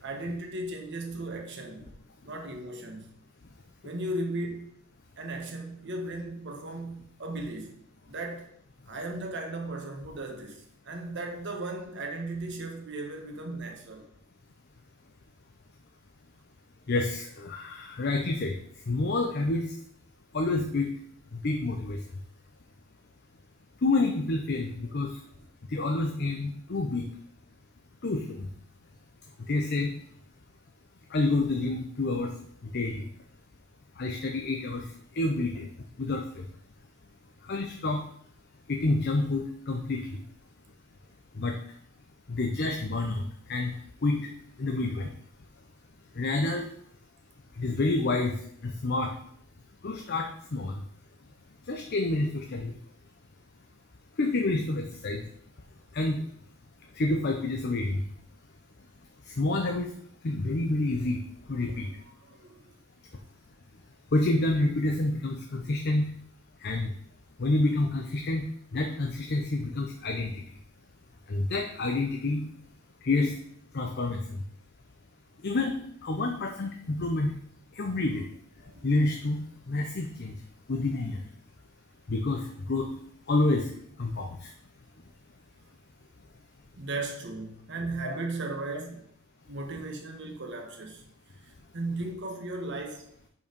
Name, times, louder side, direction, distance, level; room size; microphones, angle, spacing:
voice 1, 0.0-1.9 2.2-3.1 3.8-4.7 5.2-7.8 8.1-8.5 8.9-14.1 61.8-62.0 62.3-62.7 78.6-78.9 86.8-89.0 89.5-91.0 91.4-93.1, right 2 dB, 55° right, 1.3 m, -36 dB
voice 2, 16.9-18.6 18.9-19.7 20.3-20.9 21.3-22.0 23.8-25.2 25.7-27.1 28.0-28.5 29.5-29.9 31.1-32.3 32.6-33.0 34.0-34.9 35.1-35.7 36.0-36.4 37.5-38.0 38.7-40.0 41.4-41.6 42.3-43.2 43.5-43.8 44.0-44.3 44.6-45.1 46.2-46.7 47.6-48.4 48.6-49.1 49.8-50.8 51.7-52.7 54.2-55.2 55.9-56.2 57.0-58.0 59.4-59.9 60.2-61.2 61.5-61.9 64.1-66.1 66.6-66.9 67.4-68.5 68.7-70.4 71.3-72.4 73.0-73.4 73.7-74.4 75.4-75.7 76.0-77.4 77.8-78.2 78.8-79.4 79.7-80.3 80.7-81.2 82.1-82.9 83.3-83.7 84.0-84.5 88.0-88.2, left 2 dB, 50° left, 0.6 m, -28 dB
5.6 x 4.6 x 5.2 m
head